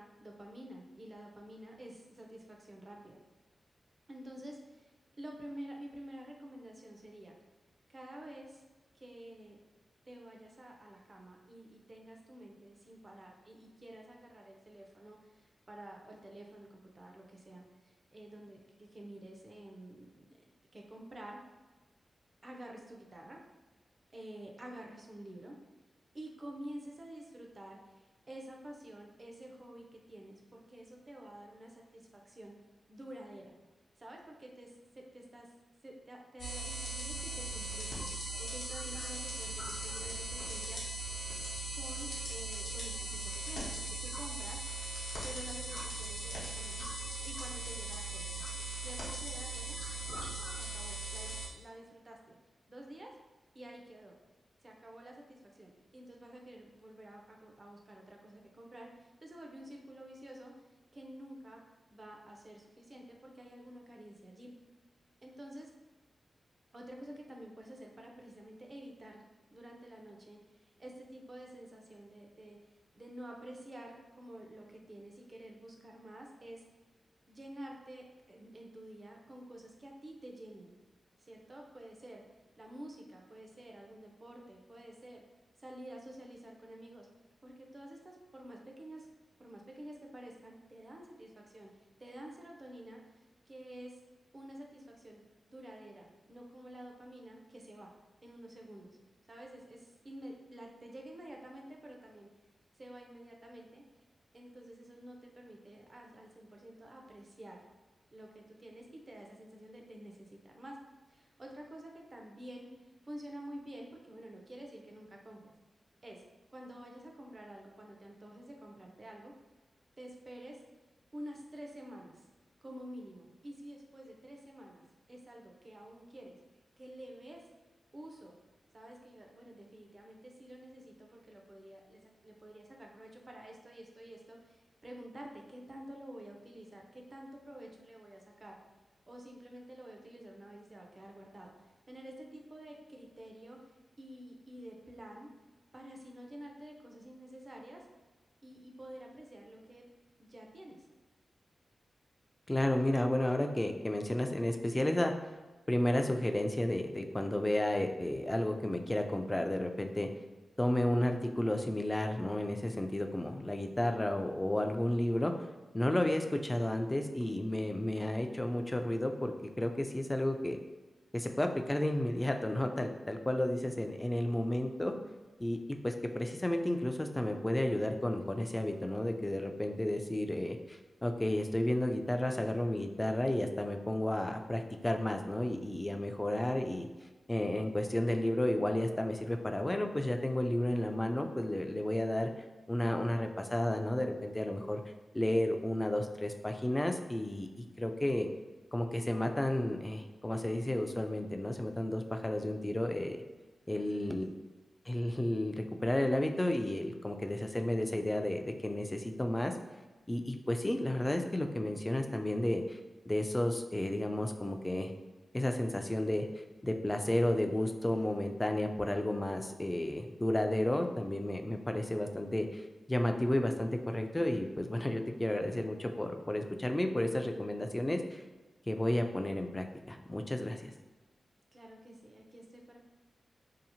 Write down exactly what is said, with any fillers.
dopamina, y la dopamina es satisfacción rápida. Entonces, lo primero, mi primera recomendación sería, cada vez que te vayas a, a la cama y, y tengas tu mente sin parar y, y quieras agarrar el teléfono, para, o el teléfono, el computador, lo que sea, eh, donde, que, que mires eh, qué comprar, agarres tu guitarra, eh, agarres un libro y comiences a disfrutar esa pasión, ese hobby que tienes, porque eso te va a dar una satisfacción duradera, ¿sabes? Porque te, te, te estás, te, te da la sensación de que te cumpliste, es extraordinario porque te cumple con, eh, con esta situación, que tú compras, pero la satisfacción es de y cuando te llega la cosa, y al te llega la cosa, ya, acabó, la, la disfrutaste dos días y ahí quedó, se acabó la satisfacción, y entonces vas a querer volver a, a, a buscar otra cosa que comprar, entonces se vuelve un círculo vicioso que nunca va a ser suficiente porque hay alguna carencia allí. Entonces, otra cosa que también puedes hacer para precisamente evitar durante la noche este tipo de sensación de, de, de no apreciar como lo que tienes y querer buscar más es llenarte en, en tu día con cosas que a ti te llenen, ¿cierto? Puede ser la música, puede ser algún deporte, puede ser salir a socializar con amigos, porque todas estas, por más pequeñas, por más pequeñas que parezcan, te dan satisfacción, te dan serotonina, que es una satisfacción duradera, no como la dopamina que se va en unos segundos, ¿sabes? Es, es la, te llega inmediatamente, pero también se va inmediatamente, entonces eso no te permite al, al cien por ciento apreciar lo que tú tienes y te da esa sensación de, de necesitar más. Otra cosa que también funciona muy bien, porque bueno, no quiere decir que nunca compres, es cuando vayas a comprar algo, cuando te antojes de comprarte algo, te esperes unas tres semanas como mínimo, y si después de tres semanas es algo que aún quieres, que le ves uso, sabes que bueno, definitivamente sí lo necesito porque lo podría, le, le podría sacar provecho para esto y esto y esto, preguntarte qué tanto lo voy a utilizar, qué tanto provecho le voy a sacar, o simplemente lo voy a utilizar una vez y se va a quedar guardado. Tener este tipo de criterio y, y de plan para así no llenarte de cosas innecesarias y, y poder apreciar lo que ya tienes. Claro, mira, bueno, ahora que, que mencionas en especial esa primera sugerencia de, de cuando vea eh, eh, algo que me quiera comprar, de repente tome un artículo similar, ¿no? En ese sentido, como la guitarra o, o algún libro, no lo había escuchado antes y me, me ha hecho mucho ruido porque creo que sí es algo que, que se puede aplicar de inmediato, ¿no? Tal, tal cual lo dices en, en el momento y, y pues que precisamente incluso hasta me puede ayudar con, con ese hábito, ¿no? De que de repente decir, eh, ok, estoy viendo guitarras, agarro mi guitarra y hasta me pongo a practicar más, ¿no? Y, y a mejorar y eh, en cuestión del libro igual y hasta me sirve para, bueno, pues ya tengo el libro en la mano, pues le, le voy a dar una, una repasada, ¿no? De repente a lo mejor leer una, dos, tres páginas y, y creo que como que se matan, eh, como se dice usualmente, ¿no? Se matan dos pájaros de un tiro, eh, el, el recuperar el hábito y el como que deshacerme de esa idea de, de que necesito más. Y, y pues sí, la verdad es que lo que mencionas también de, de esos, eh, digamos, como que esa sensación de, de placer o de gusto momentánea por algo más eh, duradero, también me, me parece bastante llamativo y bastante correcto. Y pues bueno, yo te quiero agradecer mucho por, por escucharme y por estas recomendaciones que voy a poner en práctica. Muchas gracias.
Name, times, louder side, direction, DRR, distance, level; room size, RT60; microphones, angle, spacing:
voice 1, 0.0-3.2 4.1-7.4 7.9-8.6 8.9-9.6 10.1-21.4 22.4-23.4 24.1-25.6 26.1-32.5 32.9-33.6 34.0-35.5 35.8-41.0 41.7-44.6 45.2-46.9 47.2-48.4 48.8-49.8 50.0-50.2 50.5-52.4 52.7-53.2 53.5-54.2 54.6-60.5 60.9-61.6 61.9-64.5 65.2-65.7 66.7-69.2 69.5-72.6 72.9-76.6 77.3-80.7 81.2-82.2 82.6-85.2 85.6-87.1 87.4-89.1 89.4-91.7 92.0-93.0 93.5-94.0 94.3-95.2 95.5-97.9 98.2-99.0 99.3-102.3 102.7-103.8 104.3-107.6 108.1-110.8 111.1-112.7 113.0-115.4 116.0-116.2 116.5-119.3 120.0-120.6 121.1-122.3 122.6-126.4 126.8-127.5 127.9-128.4 128.7-138.6 139.1-141.5 141.9-143.6 144.0-145.3 145.7-147.8 148.4-149.9 150.2-150.9 203.7-204.2 231.5-232.8, right 1 dB, 45° right, 0 dB, 0.6 m, -50 dB
sound 1, 36.4-51.5, right 2 dB, 80° left, 0.7 m, -39 dB
voice 2, 152.5-155.1 155.7-160.1 160.6-165.3 165.7-170.6 171.1-174.9 175.4-186.9 187.3-192.3 192.7-194.8 195.1-198.3 198.7-203.2 203.7-204.3 204.9-209.6 210.1-212.8 213.1-214.9 215.3-228.2 228.7-230.7, left 1 dB, 20° left, 5 dB, 0.3 m, -32 dB
2.7 x 2.0 x 2.7 m, 1.2 s
cardioid pair, 50°, 0 cm